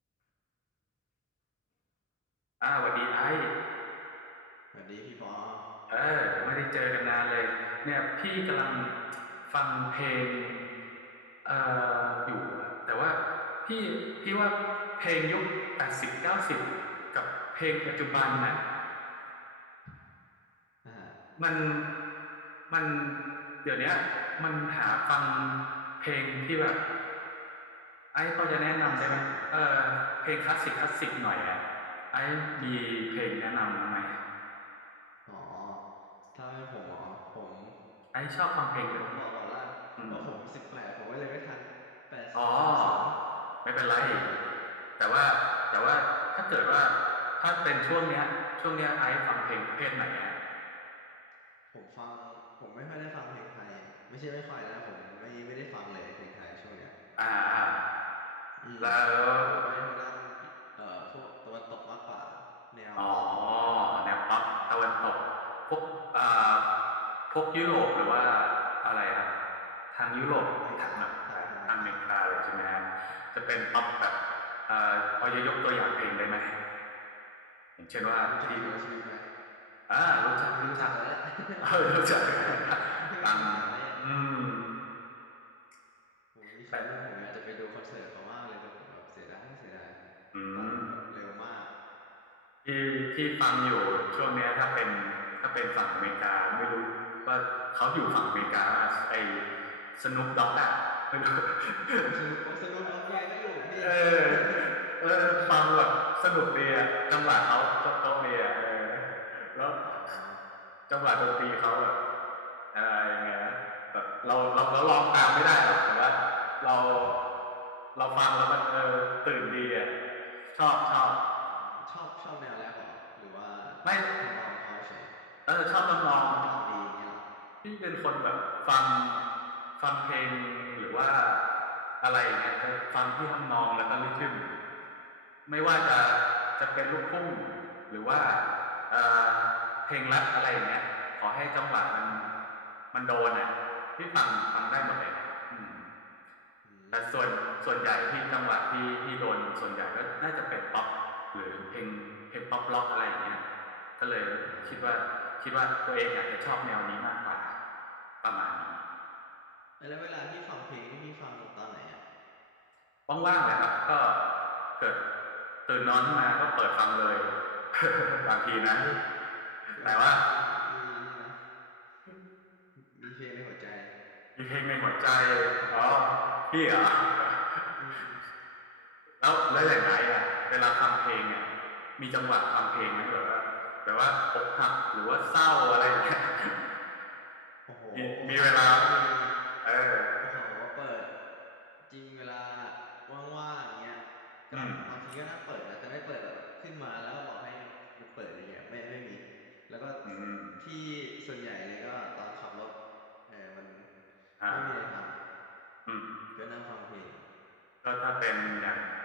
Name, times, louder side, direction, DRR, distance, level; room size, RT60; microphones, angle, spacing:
voice 1, 2.6-3.5 5.9-7.5 7.8-8.9 9.5-10.7 11.4-13.2 13.6-14.6 15.0-15.5 15.8-16.6 17.1-18.6 19.2-19.3 21.4-23.1 23.6-24.1 24.4-25.5 26.0-26.8 28.1-29.2 29.5-30.0 30.2-31.6 32.1-34.2 38.1-39.0 40.0-40.1 42.3-43.0 43.6-44.2 45.0-47.0 47.4-48.3 48.6-50.3 57.2-57.8 58.8-59.5 63.0-65.2 65.7-65.9 66.1-66.7 67.3-69.3 69.9-76.6 77.9-78.6 79.9-80.9 81.6-83.6 84.0-84.7 86.4-86.9 90.3-90.8 92.7-95.1 95.4-96.9 97.3-97.5 97.7-99.4 100.0-100.8 101.1-102.1 102.8-104.7 105.0-105.9 106.2-110.2 110.9-112.0 112.7-113.6 113.9-117.2 118.0-119.9 120.5-121.2 123.8-124.1 125.5-126.4 127.6-128.4 128.6-129.2 129.8-131.4 132.0-134.5 135.5-136.2 136.6-137.5 137.9-138.5 138.9-139.5 139.8-140.9 141.2-142.2 142.9-143.5 144.0-145.8 146.9-150.9 151.3-153.4 154.0-154.4 154.7-155.1 155.4-157.5 158.2-158.6 163.1-164.2 164.8-165.0 165.7-167.3 167.7-168.8 169.6-170.3 170.9-171.0 172.1-172.2 173.0-173.1 174.4-177.6 177.9-178.3 179.2-181.5 182.0-183.4 183.9-186.5 187.9-188.9 189.6-190.1 194.5-194.8 200.1-200.5 204.4-204.8 205.9-206.0 207.8-208.8, left 2 dB, 45° left, -1 dB, 1.1 m, -28 dB
voice 2, 4.7-5.7 17.7-17.8 18.2-18.6 19.9-20.0 20.8-21.1 28.8-29.5 35.3-35.8 36.3-37.7 38.9-41.6 42.1-43.1 44.0-44.4 49.4-49.7 51.7-56.9 58.6-59.0 59.5-60.3 60.8-62.4 62.7-63.2 66.4-66.6 70.6-71.9 73.4-73.6 78.3-79.3 80.5-82.5 83.0-84.1 86.4-90.0 90.5-91.6 102.0-103.9 104.3-104.7 105.3-105.7 109.8-110.5 111.7-111.8 117.0-117.1 121.6-123.8 124.2-125.1 125.7-127.2 135.6-135.9 142.1-142.3 146.6-147.2 154.4-155.0 159.8-162.0 168.7-169.0 169.7-171.5 172.9-174.0 175.2-175.8 177.8-178.2 182.8-183.1 187.7-189.3 190.2-191.0 191.9-192.7 193.1-194.0 194.5-197.7 198.0-199.2 199.7-200.0 200.6-202.7 203.3-203.9 204.2-205.1 206.4-207.1 208.4-208.8, left 2 dB, 65° left, -2 dB, 0.8 m, -43 dB
16.0 x 9.9 x 2.7 m, 2.9 s
head